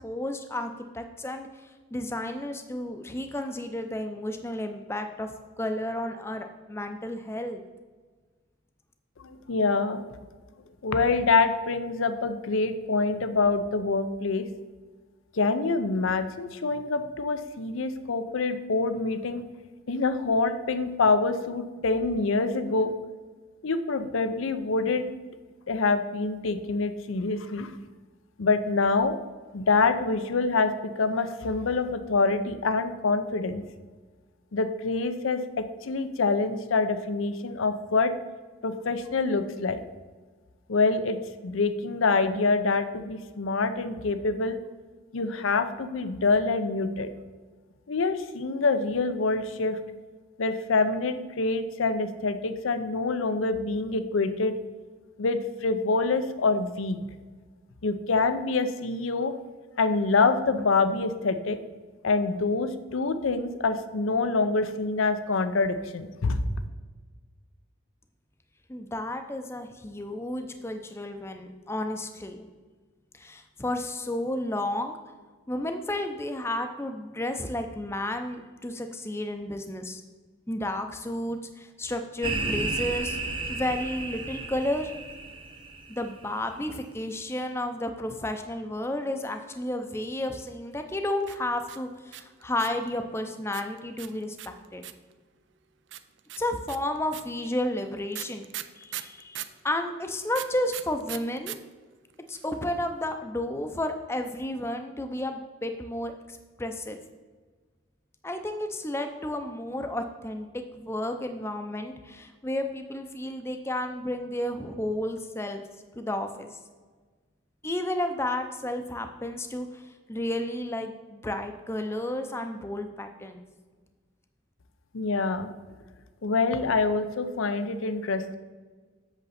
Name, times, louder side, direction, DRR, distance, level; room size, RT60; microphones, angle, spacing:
voice 1, 0.0-1.5 1.9-7.6 68.7-72.5 73.1-75.0 75.5-80.0 80.5-83.2 83.5-84.9 85.9-94.8 96.4-98.5 98.8-101.6 102.3-107.0 108.2-115.6 115.9-116.6 117.6-123.4, left 1 dB, 15° left, 6 dB, 0.5 m, -32 dB
voice 2, 9.2-10.0 10.8-14.5 15.3-19.4 19.9-22.9 23.6-25.1 25.7-27.7 28.4-29.1 29.5-33.6 34.5-35.4 35.8-38.1 38.6-39.8 40.7-41.2 41.4-44.6 45.1-47.1 47.9-49.8 50.4-54.5 55.2-57.0 57.8-59.3 59.8-61.6 62.0-66.4 124.9-125.5 126.2-128.4, left 3 dB, 90° left, 10 dB, 0.6 m, -26 dB
sound 1, 82.2-86.1, right 3 dB, 25° right, 0.7 m, -33 dB
sound 2, 91.2-92.9 93.5-95.1 95.9-99.6 100.3-101.6 101.8-101.9 102.1-102.6, right 13 dB, 65° right, 0.4 m, -38 dB
8.0 x 6.8 x 4.2 m, 1.3 s
head